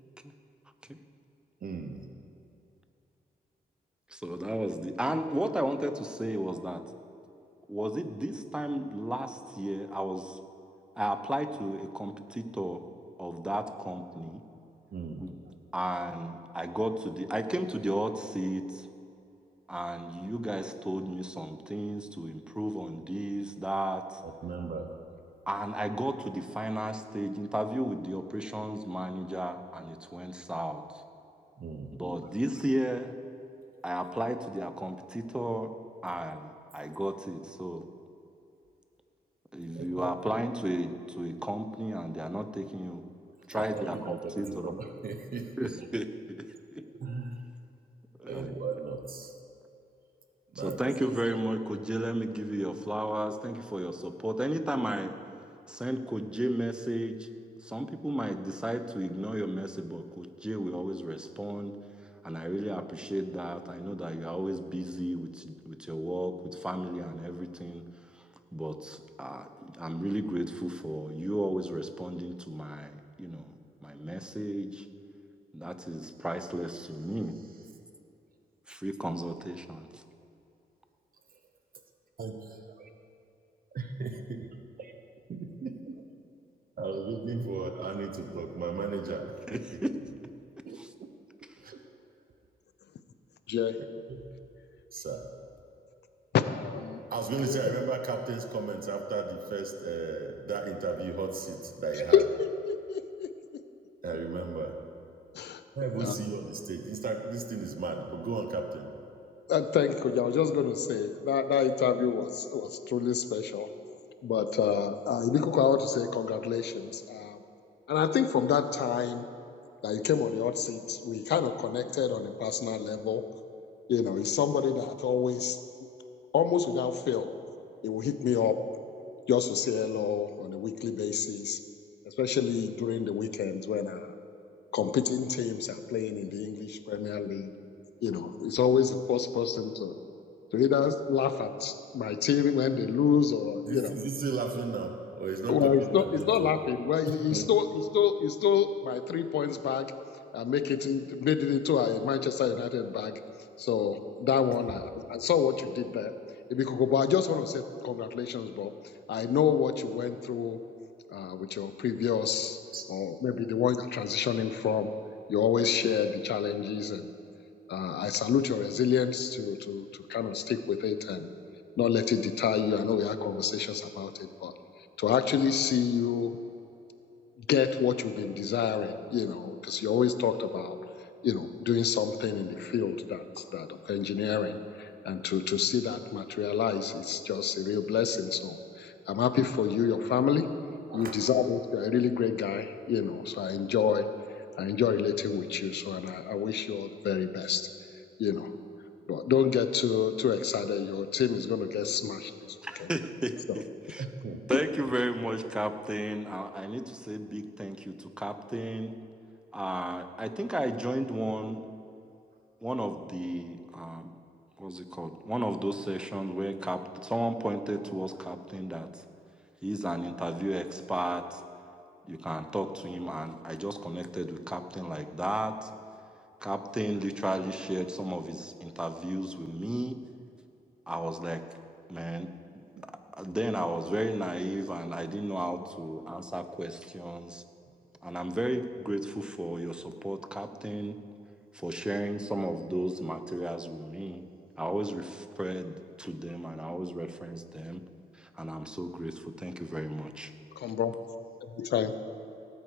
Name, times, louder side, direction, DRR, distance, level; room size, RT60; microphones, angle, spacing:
voice 1, 1.6-2.0 14.9-15.5 24.2-24.9 31.6-31.9 39.7-40.1 43.5-45.7 47.0-47.4 48.2-49.3 50.5-51.2 82.2-82.4 83.7-84.5 85.3-85.9 86.8-89.8 90.6-91.1 91.6-91.8 94.1-94.2 94.9-95.3 97.1-102.2 104.0-104.8 105.8-108.9 143.7-146.5 147.1-147.5 162.7-162.9 190.9-191.2 204.0-204.5 232.8-232.9 251.5-251.7, right 4 dB, 60° right, 6 dB, 1.0 m, -35 dB
voice 2, 4.1-6.8 7.7-10.4 11.0-12.8 13.2-14.4 15.2-15.3 15.7-18.9 19.7-24.2 25.5-31.0 32.0-33.1 33.8-35.7 36.0-37.9 39.5-43.1 43.5-44.8 45.6-46.8 48.2-48.6 50.6-55.1 55.7-57.3 57.6-61.7 62.2-67.9 68.1-68.2 68.5-74.8 75.5-77.4 78.7-80.0 89.5-89.9 90.7-90.9 202.6-204.0 204.5-208.9 209.5-211.6 212.6-214.1 214.6-219.0 219.6-221.4 222.1-225.7 226.4-230.0 230.9-231.4 231.9-232.6 233.2-237.4 238.0-241.0 241.5-244.3 244.6-247.8 248.1-250.3, right 1 dB, 5° right, 8 dB, 0.8 m, -34 dB
voice 3, 96.3-97.0 97.4-97.6 102.1-103.3 105.3-105.6 106.0-106.1 109.5-113.7 114.2-117.4 117.9-119.3 119.8-123.2 123.9-125.6 126.3-127.3 127.8-128.6 129.3-131.6 132.0-134.1 134.7-137.5 138.0-139.9 140.5-143.9 145.5-149.9 150.3-153.2 153.6-156.1 156.5-158.7 159.1-160.6 161.1-162.6 162.9-164.9 165.3-167.1 167.7-171.3 171.8-174.5 175.0-176.3 177.5-180.8 181.2-190.5 190.9-194.1 194.6-197.7 198.2-198.5 199.1-202.9 203.5-203.6 250.6-250.9 251.6-252.0, left 8 dB, 85° left, 11 dB, 0.7 m, -28 dB
17.5 x 8.2 x 4.8 m, 2.7 s
cardioid pair, 95°, 17 cm